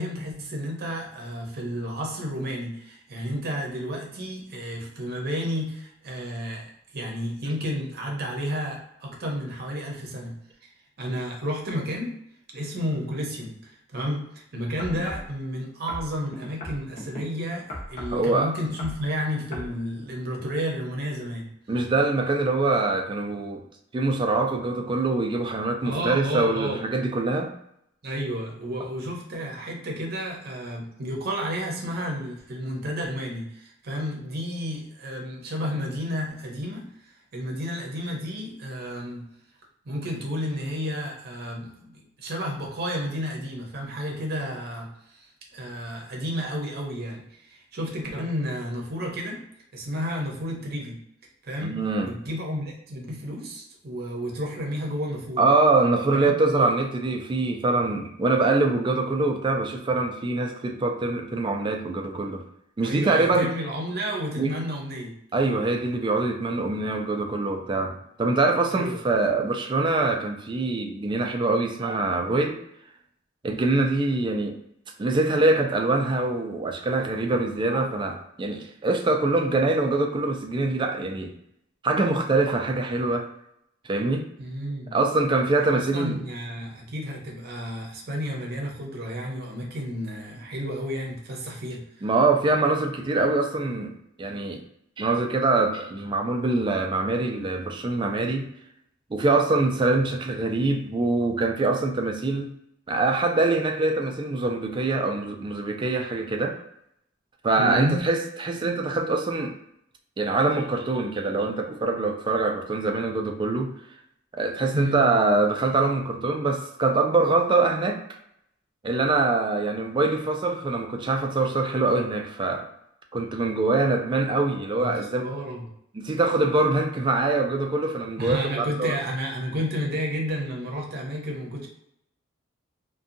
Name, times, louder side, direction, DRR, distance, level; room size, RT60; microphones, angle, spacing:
voice 1, 0.0-10.3 10.6-10.7 11.0-12.2 12.5-21.5 25.8-26.8 28.0-39.2 39.8-49.4 49.7-51.0 51.4-55.4 56.1-56.7 62.8-65.1 68.7-69.0 84.4-84.9 85.6-92.1 107.6-108.0 114.7-115.1 124.8-125.6 128.2-131.7, equal, 55° right, -1 dB, 0.7 m, -31 dB
sound 1, 14.8-15.3 15.9-17.2 17.7-18.2 18.6-19.0 19.5-19.7 20.4-20.5, left 1 dB, 45° left, 0.6 m, -36 dB
voice 2, 18.1-18.5 21.7-23.6 23.9-27.5 51.6-52.1 55.4-62.4 62.8-63.5 64.4-64.6 65.3-72.6 73.4-74.6 75.0-81.3 81.8-83.3 83.9-84.3 84.9-86.2 92.0-93.9 94.2-94.6 95.0-98.5 99.1-102.5 102.9-106.6 107.4-109.5 110.2-113.7 114.3-118.0 118.8-122.6 123.1-125.3 125.9-128.9, right 3 dB, 25° right, 4 dB, 0.3 m, -24 dB
2.6 x 2.2 x 2.5 m, 0.75 s
head